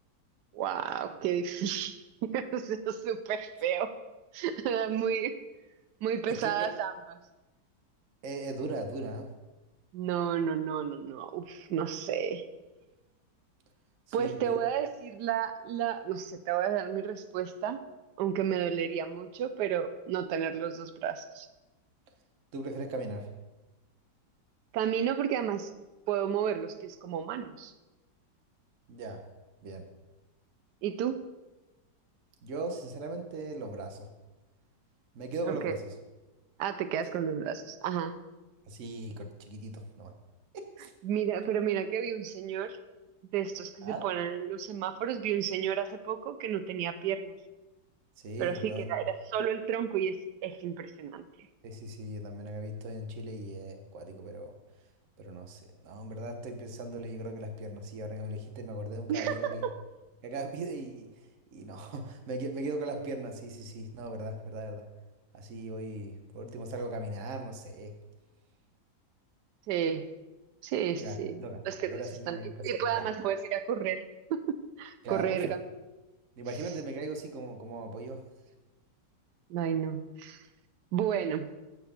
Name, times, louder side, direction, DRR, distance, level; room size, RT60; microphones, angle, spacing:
voice 1, 0.5-4.0 4.3-5.4 6.0-6.9 9.9-12.4 14.1-17.8 18.2-21.5 24.7-25.7 26.1-27.7 30.8-31.2 35.5-35.8 36.6-38.2 41.0-42.8 43.3-47.4 48.4-51.2 59.1-59.8 69.7-70.1 70.6-74.0 74.3-75.7 79.5-80.4 80.9-81.5, right 8 dB, 75° right, 11 dB, 1.2 m, -32 dB
voice 2, 6.2-6.7 8.2-9.3 14.1-14.6 22.5-23.3 28.9-29.2 29.6-29.8 32.4-34.1 35.1-35.9 38.7-40.1 40.5-40.9 43.8-44.0 48.2-48.9 51.6-54.5 55.2-59.6 60.2-61.1 61.5-64.8 65.3-67.9 71.0-71.6 71.8-72.5 73.0-73.1 75.0-75.4 76.4-78.2, right 2 dB, 50° right, 5 dB, 1.2 m, -38 dB
9.6 x 4.7 x 6.8 m, 1.1 s
omnidirectional pair, 1.9 m